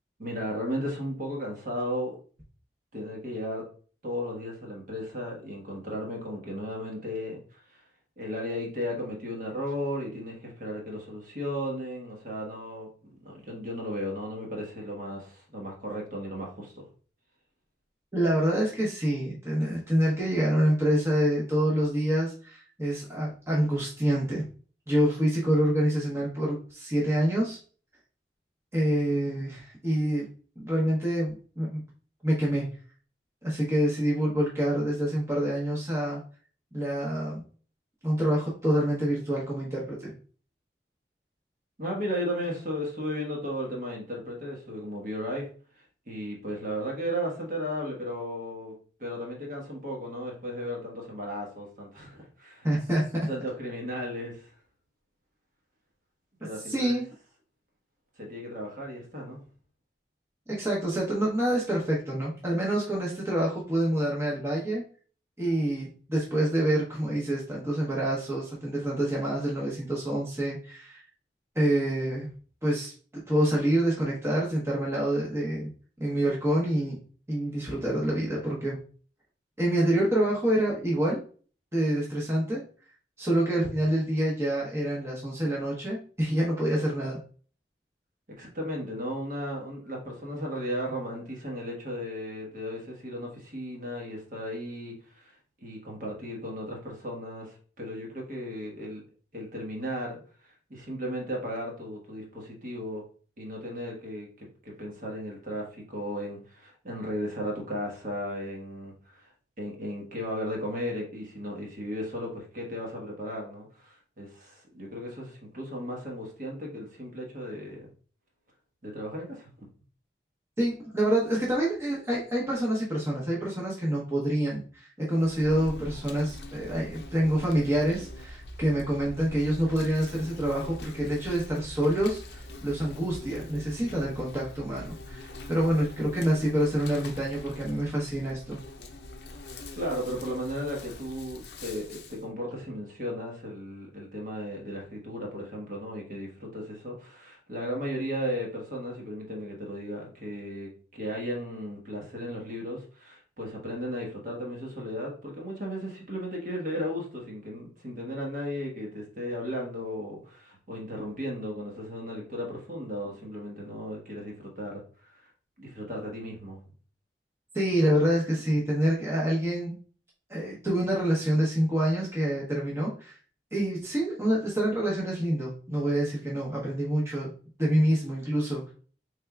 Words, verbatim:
Mira, realmente es un poco cansado tener que llegar todos los días a la empresa y encontrarme con que nuevamente el área de I T ha cometido un error y tienes que esperar a que lo solucionen. O sea, no, no, yo, yo no lo veo, ¿no? No me parece lo más, lo más correcto ni lo más justo. La verdad es que sí, tener, tener que llegar a una empresa de todos los días es a- angustiante. Yo fui psicólogo organizacional por siete años eh, y realmente mm, me quemé. Así que decidí vol- volcar desde hace un par de años a la, un trabajo totalmente virtual como intérprete. Ah, mira, yo también estu- estuve viendo todo el tema de intérprete, estuve como V R I y pues la verdad que era bastante agradable, pero, pero también te cansa un poco, ¿no? Después de ver tantos embarazos, tantos, tantos criminales, pero al final es, Sí, se tiene que trabajar y ya está, ¿no? exacto, o sea, no- nada es perfecto, ¿no? Al menos con este trabajo pude mudarme al valle y después de ver, como dices, tantos embarazos, atender tantas llamadas del nueve once, eh, pues puedo salir, desconectar, sentarme al lado de, de- en mi balcón y, y disfrutar de la vida, porque en mi anterior trabajo era igual de, de estresante, solo que al final del día ya eran las once de la noche y ya no podía hacer nada. Exactamente, ¿no? Una, un- las personas en realidad romantizan el hecho de, de a veces ir a una oficina y estar ahí y compartir con otras personas, pero yo creo que el, el terminar y simplemente apagar tu, tu dispositivo y no tener que, que- que pensar en el tráfico, en, en regresar a tu casa, en, en, en qué va a haber de comer eh, y si no, y si vives solo, pues qué te vas a preparar, ¿no? Es, yo creo que eso es incluso más angustiante que el simple hecho de, de trabajar en casa. Sí, la verdad es que también eh, hay, hay personas y personas, hay personas que no podrían. He conocido personas, eh, hay- tengo familiares que me comentan que ellos no podrían hacer ese trabajo porque el hecho de estar solos los angustia, necesitan el contacto humano. Pero bueno, creo que nací para ser un ermitaño porque a mí me fascina esto. Claro, pero por la manera en la que tú te, te comportas y mencionas el, el tema de, de la escritura, por ejemplo, ¿no? Y que disfrutas eso, la gran mayoría de personas, y permíteme que te lo diga, que, que hayan placer en los libros, pues aprenden a disfrutar también su soledad, porque muchas veces simplemente quieres leer a gusto, sin que, sin tener a nadie que te esté hablando o, o interrumpiendo cuando estás en una lectura profunda, o simplemente no quieres disfrutar, disfrutarte a ti mismo. Sí, la verdad es que sí, tener que- a alguien, eh, tuve una relación de cinco años que terminó y sí, una- estar en relación es lindo, no voy a decir que no, aprendí mucho de mí mismo incluso.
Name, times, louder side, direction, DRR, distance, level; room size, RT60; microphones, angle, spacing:
voice 1, 0.2-2.1 2.9-3.6 4.0-7.8 8.2-16.9 41.8-48.7 49.0-52.7 53.3-54.5 56.4-57.0 58.2-59.4 88.4-95.4 95.6-99.0 99.3-103.0 103.4-109.2 109.6-117.9 118.8-119.7 139.3-165.3 165.6-166.6, equal, 45° right, -1 dB, 1.1 m, -35 dB
voice 2, 18.1-24.4 24.9-27.6 28.7-30.3 30.6-31.8 32.2-32.7 33.4-36.2 36.7-37.4 38.0-40.1 52.6-53.3 56.7-57.0 60.5-64.8 65.4-71.0 71.5-72.3 72.6-72.9 73.3-75.7 76.0-77.0 77.3-78.8 79.6-81.2 81.7-82.6 83.2-87.2 120.6-138.6 167.5-169.7 170.3-173.2 173.5-177.3 177.6-178.7, right 1 dB, 15° right, -5 dB, 0.9 m, -27 dB
Insect, 125.2-142.2, left 2 dB, 70° left, 0.5 m, -43 dB
4.4 x 3.3 x 2.3 m, 0.41 s
head